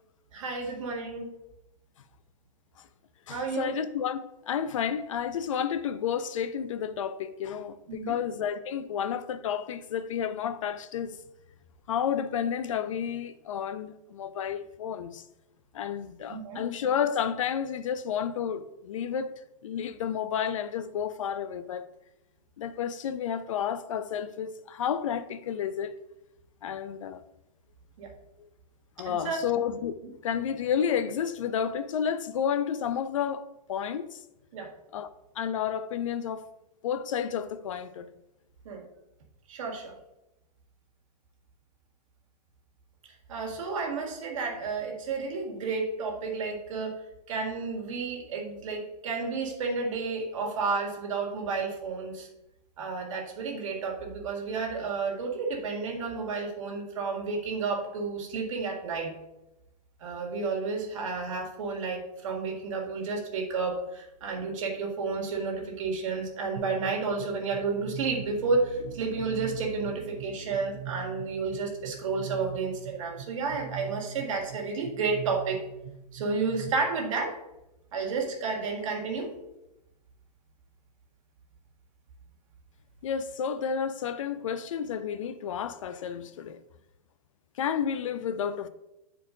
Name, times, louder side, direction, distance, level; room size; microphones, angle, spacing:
voice 1, 0.3-1.3 3.3-3.7 7.9-8.2 16.3-16.6 28.0-28.1 29.0-29.4 34.5-34.7 38.7-38.8 39.5-40.0 43.3-46.9 47.3-52.3 52.8-59.1 60.0-75.6 76.1-77.3 77.9-79.3, right 4 dB, 50° right, 1.8 m, -31 dB
voice 2, 3.3-4.2 4.5-11.2 11.9-15.2 15.7-19.3 19.6-21.9 22.6-25.9 26.6-27.2 28.4-28.5 29.0-29.9 30.2-33.4 33.7-34.2 34.9-35.1 35.4-36.5 36.8-38.1 83.0-86.6 87.6-88.7, left 8 dB, 50° left, 0.4 m, -31 dB
sound 1, 66.6-76.7, right 9 dB, 65° right, 0.7 m, -42 dB
8.9 x 4.5 x 3.7 m
supercardioid pair, 175°, 21 cm